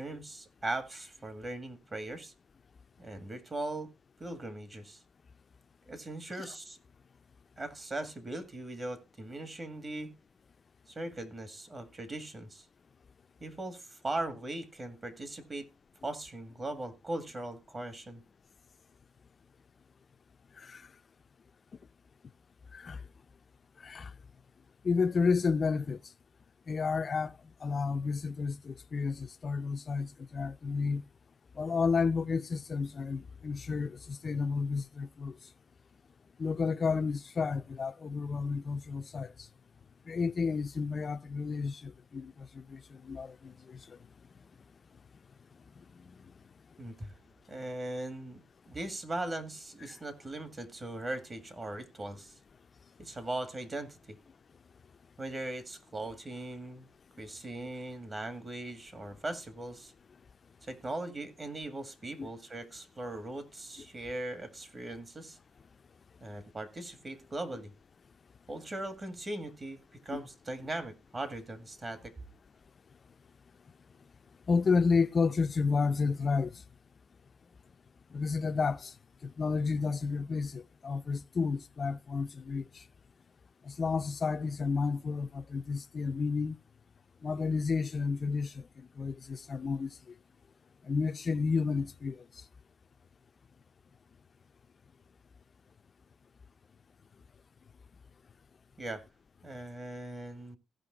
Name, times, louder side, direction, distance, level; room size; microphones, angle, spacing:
voice 1, 0.0-2.3 3.0-3.9 4.2-5.0 5.9-6.8 7.6-10.1 10.9-12.7 13.4-15.7 16.0-18.2 46.8-47.1 47.5-48.4 48.7-52.4 53.0-54.2 55.2-56.9 57.2-59.9 60.6-65.4 66.2-67.7 68.5-72.1 98.8-99.0 99.4-100.6, right 2 dB, 30° right, 2.0 m, -39 dB
voice 2, 24.8-26.0 26.7-27.3 27.6-31.0 31.6-35.3 36.4-39.3 40.1-43.8 62.2-62.3 70.1-70.2 74.5-76.5 78.1-78.9 79.2-82.6 83.7-86.6 87.2-88.7 89.0-89.9 90.9-92.2, left 4 dB, 40° left, 0.6 m, -31 dB
15.5 x 5.3 x 3.9 m
cardioid pair, 90°, 0 cm